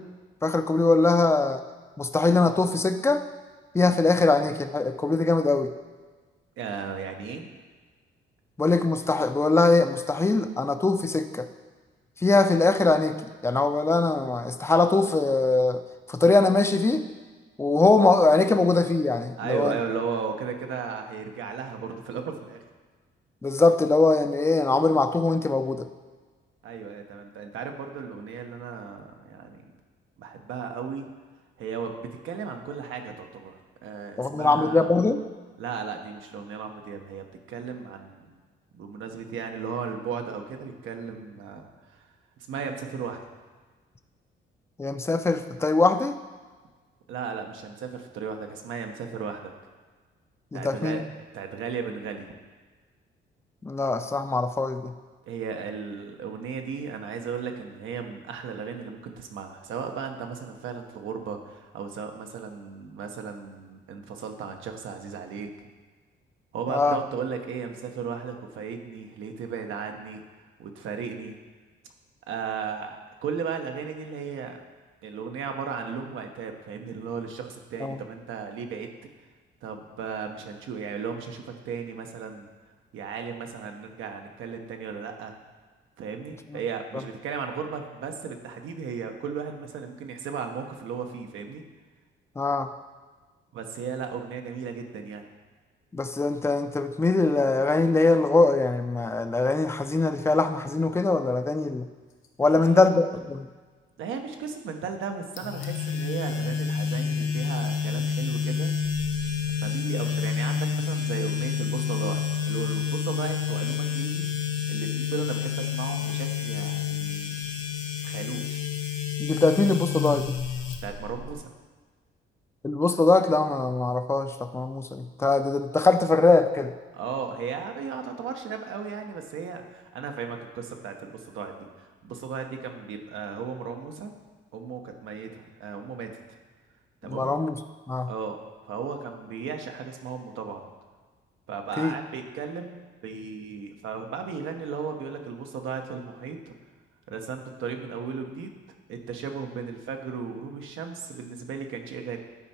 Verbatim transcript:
في اخر الكوبليه بيقول لها مستحيل انا اطوف في سكه فيها في الاخر عينيك. الح- الكوبليه ده جامد قوي. آه يعني ايه؟ بقول لك مستحيل، بقول لها ايه، مستحيل انا اطوف في سكه فيها في الاخر عينيكي. يعني هو بيقول لها انا استحاله اطوف في في طريق انا ماشي فيه وهو م- عينيكي موجوده فيه، يعني اللي ايوه هو ايوه، اللي هو هو كده كده هيرجع لها برضه في الاول وفي الاخر. بالظبط، اللي هو يعني ايه، انا عمري ما هتوه وانت موجوده. ايوه ايوه تمام. انت انت عارف برضه الاغنيه اللي انا يعني بحبها قوي، هي بتتكلم عن كل حاجه تعتبر، آه اغنيه عمرو دياب اسمها. برضه. لا لا، دي مش الاغنيه لعمرو دياب، هي بتتكلم عن، بمناسبه يعني اللي هو البعد او كده، بيتكلم آه اسمها يا مسافر وحدي. هي مسافر في طريق وحدي. لا لا، مش يا مسافر في طريق وحدك، اسمها يا مسافر وحدك. دي بتاعت بتاعت غالي، مين؟ بتاعت غاليه بن غاليه. لا الصراحه ما اعرفهاش دي. هي الأغنية دي أنا عايز أقول لك إن هي من أحلى الأغاني اللي ممكن تسمعها، سواء بقى أنت مثلا فعلا في غربة، أو سواء مثلا مثلا انفصلت عن شخص عزيز عليك. هو بقى بتقعد اه. تقول لك إيه، يا مسافر وحدك وفايتني ليه تبعد عني وتفارقني. آه كل بقى الأغاني دي اللي هي الأغنية عبارة عن لوم وعتاب، فاهمني، اللي هو للشخص التاني، اه. طب أنت ليه بعدت؟ طب آه، مش هنشوف يعني، اللي هو مش هشوفك تاني مثلا، يا عالم مثلا هنرجع نتكلم تاني ولا لأ. فاهمني، هي مش بتتكلم عن غربة بس بالتحديد، هي كل واحد مثلا ممكن يحسبها على الموقف اللي هو فيه، فاهمني. اه. بس هي لا، أغنية جميلة جدا يعني. بس انت انت بتميل للاغاني اللي هي الغو، يعني ما- الاغاني الحزينه اللي فيها لحن حزين وكده، ولا الاغاني اللي... ولا من ده لده أصلاً؟ ده هي مش قصة من ده لده، بس أنا بحس اللي هي الأغاني الحزين اللي فيها كلام حلو كده بميل ليه أكتر. يعني عندك مثلا زي أغنية البوصلة ضاعت، اللي هو البوصلة ضاعت وألومك ليكي، الاتنين دول أنا بحب أسمعهم بشكل يعني متخيلوش. دي بتاعت مين البوصله ضاعت دي؟ بتاعت مروان موسى. البوصله ضاعت، لا ما ما اعرفهاش. بتاعت مروان موسى دي انت د- د- دخلت في الراب كده. اه، هي هي ما تعتبرش راب قوي يعني، بس هي، انا هفهمك القصه بتاعت البوصه ضاعت دي. البوصه ضاعت دي كان بيبقى هو مروان موسى، امه كانت ميته، آه، امه ماتت. تمام. مروان موسى اه. اه، فهو كان بيعشق حاجه اسمها امه طبعا. فبقى في. قاعد بيتكلم بي... فبقى بيغني اللي هو بيقول لك البوصه ضاعت في المحيط، رسمت الطريق من اوله جديد، التشابه بين الفجر وغروب الشمس بالنسبه لي كان شيء غريب.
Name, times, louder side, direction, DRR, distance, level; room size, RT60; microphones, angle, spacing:
voice 1, 0.4-1.6 2.0-3.3 3.7-5.8 8.6-11.5 12.2-13.2 13.4-15.8 16.1-17.1 17.6-19.8 23.4-25.9 34.2-35.2 44.8-46.2 50.5-51.0 53.6-54.9 66.7-67.0 77.8-78.0 86.5-86.6 92.4-92.7 95.9-101.9 102.4-103.5 119.2-120.3 122.6-126.7 137.1-137.5 137.9-138.1 141.8-141.9, left 3 dB, 15° left, 9 dB, 0.5 m, -22 dB
voice 2, 6.6-7.5 19.4-22.6 26.6-29.6 30.2-31.1 31.6-34.9 35.6-38.4 38.7-42.1 42.5-43.2 47.1-49.5 50.5-51.1 51.3-52.4 55.3-65.5 66.5-70.2 70.6-71.4 72.3-74.6 75.0-78.9 79.6-82.5 82.9-85.4 86.0-91.6 93.5-95.3 102.5-102.8 104.0-108.7 109.6-114.3 114.7-117.4 118.0-118.6 120.8-121.5 126.9-134.1 134.5-136.1 137.0-137.4 138.1-138.4 138.7-140.7 141.5-146.5 147.1-148.6 148.9-152.2, right 6 dB, 80° right, 4 dB, 0.9 m, -35 dB
sound 1, 105.4-121.3, left 7 dB, 90° left, 0.9 m, -29 dB
11.0 x 4.5 x 4.3 m, 1.4 s
cardioid pair, 90°, 20 cm